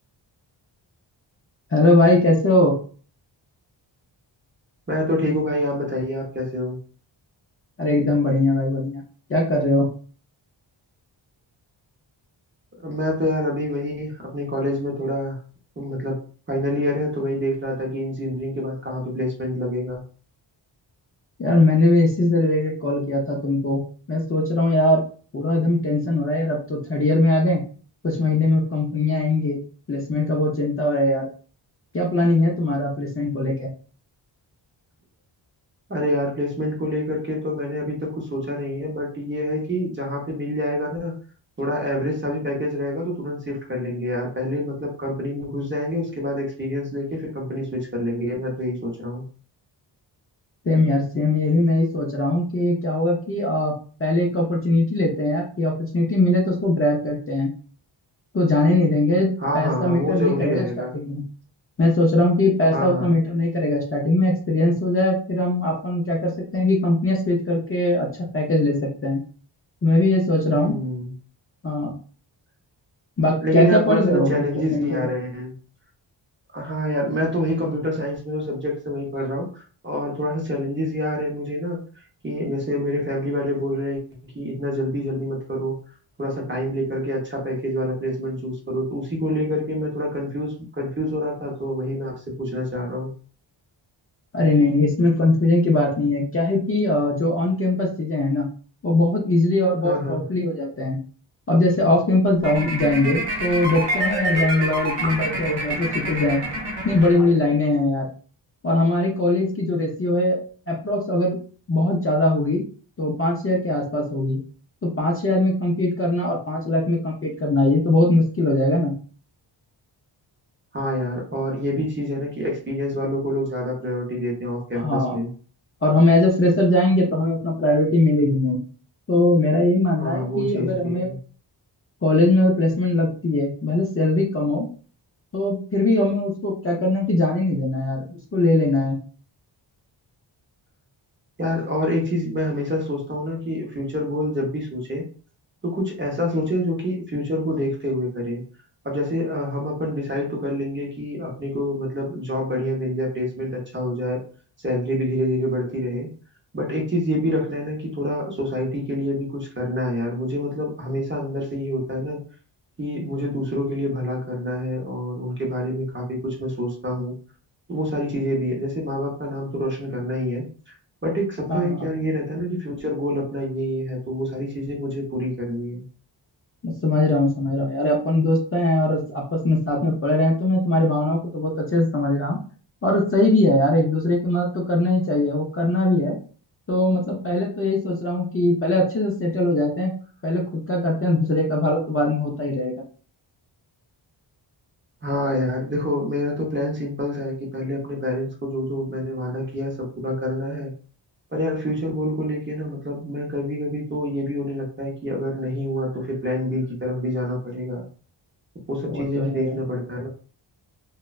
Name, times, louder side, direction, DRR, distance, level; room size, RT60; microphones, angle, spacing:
voice 1, 1.7-2.7 7.8-9.0 9.3-9.9 21.4-23.8 24.1-25.0 25.3-27.6 28.0-29.6 29.9-31.3 31.9-33.7 50.7-57.5 58.3-59.3 59.5-60.7 60.9-61.2 61.8-68.1 68.3-69.2 69.8-70.7 71.6-71.9 73.2-75.1 94.3-98.4 98.8-101.0 101.5-106.4 106.8-108.1 108.6-111.4 111.7-112.6 113.0-114.4 115.0-118.9 124.7-125.2 125.8-128.6 129.1-131.1 132.0-134.7 135.3-139.0 171.5-171.8 176.6-182.4 182.8-186.2 186.7-189.9 190.2-192.7 208.9-209.6, left 2 dB, 30° left, -1 dB, 0.5 m, -21 dB
voice 2, 4.9-6.8 12.8-15.4 15.8-16.2 16.5-20.0 35.9-41.1 41.6-49.2 59.4-60.9 62.7-63.1 70.4-71.1 73.4-75.5 76.5-84.0 84.3-85.8 86.2-93.1 99.8-100.3 120.7-125.3 130.0-131.2 141.4-145.0 145.6-148.4 148.8-154.2 154.6-156.1 156.5-162.2 162.8-167.1 167.7-170.7 171.0-175.8 195.0-200.7 201.3-207.8 208.7-210.1, equal, 25° right, -1 dB, 0.7 m, -26 dB
robot chat, 102.4-107.7, right 1 dB, 60° right, 0.8 m, -27 dB
3.0 x 2.1 x 2.3 m, 0.40 s
wide cardioid pair, 155°, 46 cm